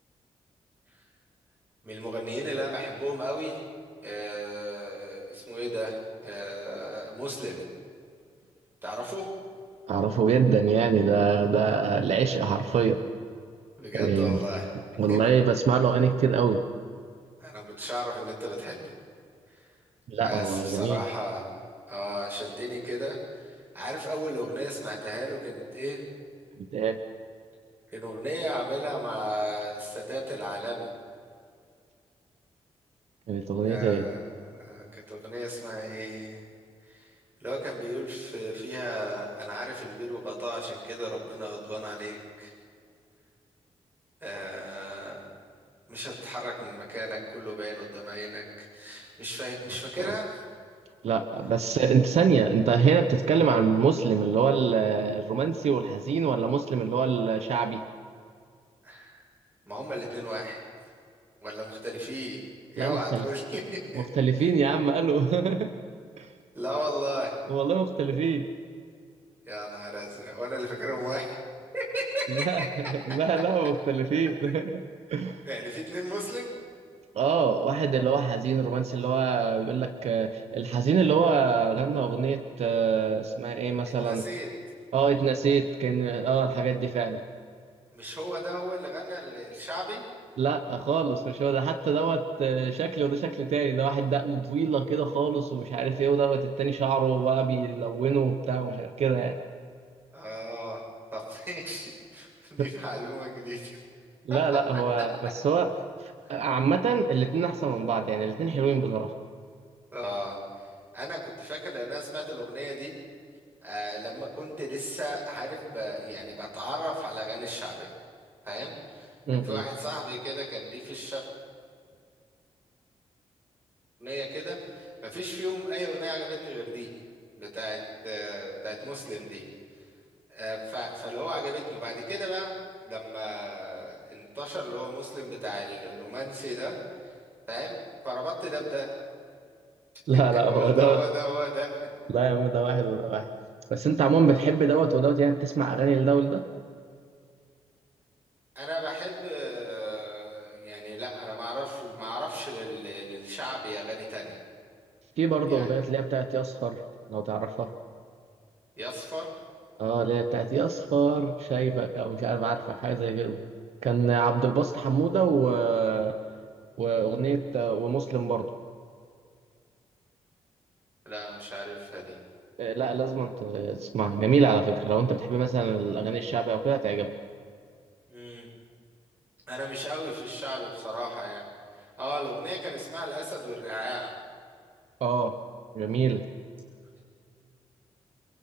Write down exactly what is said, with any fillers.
من المغنيين اللي انا بحبهم قوي آه اسمه ايه ده؟ آه مسلم. تعرفه؟ أعرفه جدا يعني ده ده العشق حرفيا. بجد يعني والله. والله بسمع له أغاني كتير قوي. انا كنتش اعرف ان انت بتحبه. لا بس هو جميل. بصراحة اه شدني كده. عارف اول اغنية سمعتها له كانت ايه؟ بتاع- كانت اغنية عاملها مع السادات العالمي. كانت أغنية إيه؟ آه كانت اغنية اسمها ايه؟ اللي هو كان بيقول في فيها انا عارف البير وغطاه عشان كده ربنا غضبان عليك. آه مش هتتحرك من مكانك كله باين قدام عينك. مش فاهم مش فاكرها. لا بس أنت ثانية، أنت هنا بتتكلم عن مسلم اللي هو ال- الرومانسي والحزين، ولا مسلم اللي هو الشعبي؟ ما هما الاتنين واحد ولا مختلفين؟ لا اوعى تقول مختلف. لي. مختلفين يا عم قالوا. لا والله. والله مختلفين. يا نهار ازرق وانا اللي فاكرهم واحد. لا لا لا مختلفين. يعني في اتنين مسلم. اه واحد اللي هو حزين رومانسي، اللي هو بيقول لك آه، الحزين اللي هو غنى اغنية آه، اسمها ايه مثلا. اتنسيت. اه اتنسيت، كان اه الحاجات دي فعلا. مش هو ده هو اللي غنى ال- الشعبي. لا خالص مش هو ده، حتى دوت آه، شكل وده شكل تاني، ده واحد دقنه طويلة كده خالص ومش عارف ايه، ودوت التاني شعره بقى بيلونه وبتاع ومش عارف كده يعني. اه طب ماشي. دي معلومة جديدة. لا لا هو بس هو عامة الاتنين احسن من بعض يعني، الاتنين حلوين بصراحة. اه انا كنت فاكر لان انا سمعت الاغنية دي آه لما كنت لسه عارف ب... يعني بتعرف على اغاني الشعبية. فاهم. م- كان في م. واحد صاحبي كده كان ليه في الشقة اغنية كده. مفيش فيهم اي اغنية عجبتني غير دي بتاعت آه بتاعت مسلم دي. آه ف... فاللي هو عجبتني بعد كده بقى لما انتشر اللي هو مسلم بتاع الرومانسي ده. فاهم. فربطت ده بده. لا لا هو فقلت هو دوت. ده هو ده. لا يا عم ده واحد وده واحد. بس انت عموما بتحب دوت ودوت يعني، بتسمع اغاني لده ولده؟ انا بحب آه، يعني لا انا ما اعرفش ما اعرفش لل- للشعبي اغاني تانية. في برضه اغنيه اللي هي يعني بتاعت يصفر، لو تعرفها. يصفر. اه اللي هي بتاعت يصفر شايفك، او مش عارف، عارفه حاجه زي كده. كان عبد الباسط حموده و... واغنيه ومسلم برضه. لا مش عارفها دي. آه، لا لازم انت تسمعها، جميله على فكره، لو انت بتحب مثلا الاغاني الشعبيه او كده هتعجبك. مم. انا مش قوي في الشعب بصراحة يعني. اه الاغنية كان اسمها الاسد والرعاع. اه جميل.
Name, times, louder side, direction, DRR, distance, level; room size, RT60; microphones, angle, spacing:
voice 1, 1.8-3.6 4.0-7.6 8.8-9.3 13.8-14.7 15.1-15.2 17.4-18.9 19.5-19.7 20.2-21.6 21.9-26.0 27.9-30.9 33.7-36.5 36.8-37.1 37.4-42.5 44.2-45.3 45.9-50.4 58.8-59.2 59.7-60.6 61.4-62.4 62.7-64.1 64.3-64.5 66.5-67.3 69.5-71.3 71.7-72.7 75.4-76.6 83.8-84.5 87.9-90.0 100.1-100.8 101.1-103.8 104.3-104.4 109.9-112.9 113.6-117.9 118.4-121.2 124.0-126.9 127.4-129.9 130.3-132.5 132.8-137.2 137.5-137.8 138.0-138.9 140.5-141.9 144.3-144.5 148.5-154.4 155.4-155.7 158.8-159.3 171.1-172.2 175.8-176.1 178.1-178.5 179.5-184.2, equal, 20° right, -2 dB, 7.8 m, -35 dB
voice 2, 9.9-13.0 13.9-14.4 15.0-16.6 20.1-21.0 26.7-27.0 33.3-34.0 50.0-50.1 51.0-57.8 62.8-63.3 63.9-65.7 66.2-66.3 67.5-68.5 72.5-72.6 73.1-74.8 75.1-75.4 77.1-84.2 84.9-87.2 90.4-99.4 104.3-105.2 105.4-105.7 106.0-109.1 119.3-119.6 140.1-141.0 142.1-143.3 143.7-146.4 155.2-156.8 157.1-157.7 159.8-163.4 163.8-166.1 166.8-168.5 172.6-177.1 185.0-185.3 185.7-186.3, right 6 dB, 80° right, 8 dB, 1.2 m, -25 dB
28.0 x 23.0 x 5.9 m, 2.2 s
wide cardioid pair, 125°, 11 cm